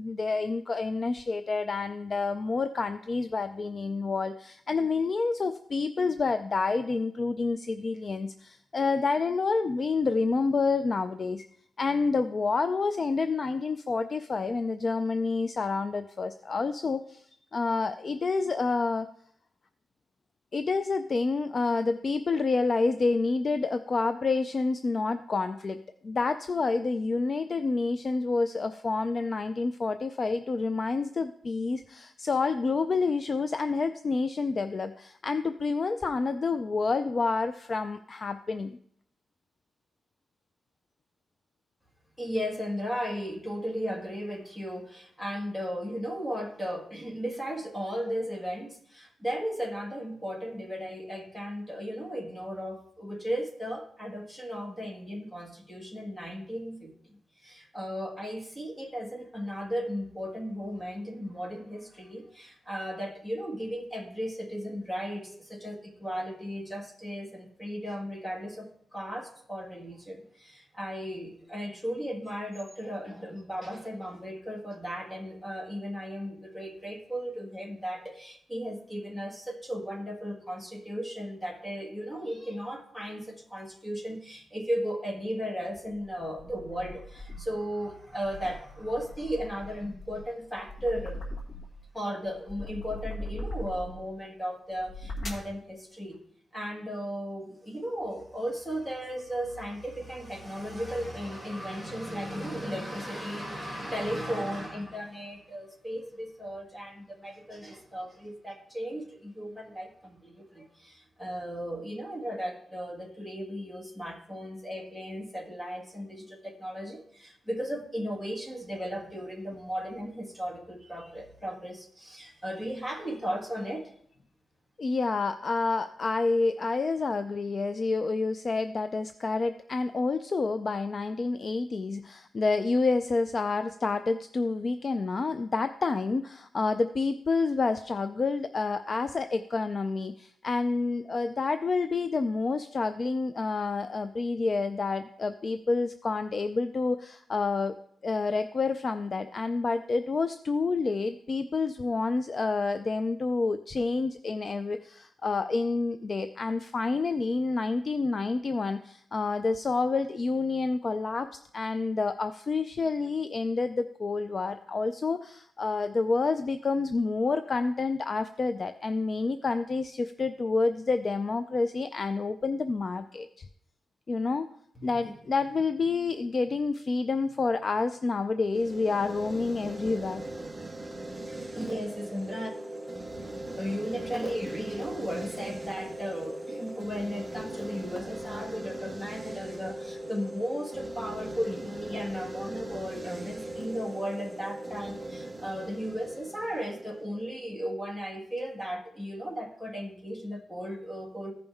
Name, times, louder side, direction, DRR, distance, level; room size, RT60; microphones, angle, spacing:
voice 1, 0.0-11.4 11.8-17.2 17.5-19.1 20.5-25.8 26.0-38.8 124.8-147.7 148.0-161.3 161.5-173.5 174.1-174.5 174.8-180.2, left 4 dB, 35° left, 9 dB, 0.3 m, -28 dB
voice 2, 42.2-91.2 91.9-96.2 96.5-123.9 174.7-175.1 181.5-182.5 183.5-201.3, equal, 5° left, -1 dB, 1.6 m, -36 dB
sound 1, 85.7-87.6 88.1-91.9 92.2-94.1 94.7-95.6, left 1 dB, 65° left, 2.0 m, -40 dB
sound 2, 178.5-197.6, right 1 dB, 15° right, 0.6 m, -39 dB
15.0 x 5.3 x 3.4 m, 0.65 s
wide cardioid pair, 175°, 0 cm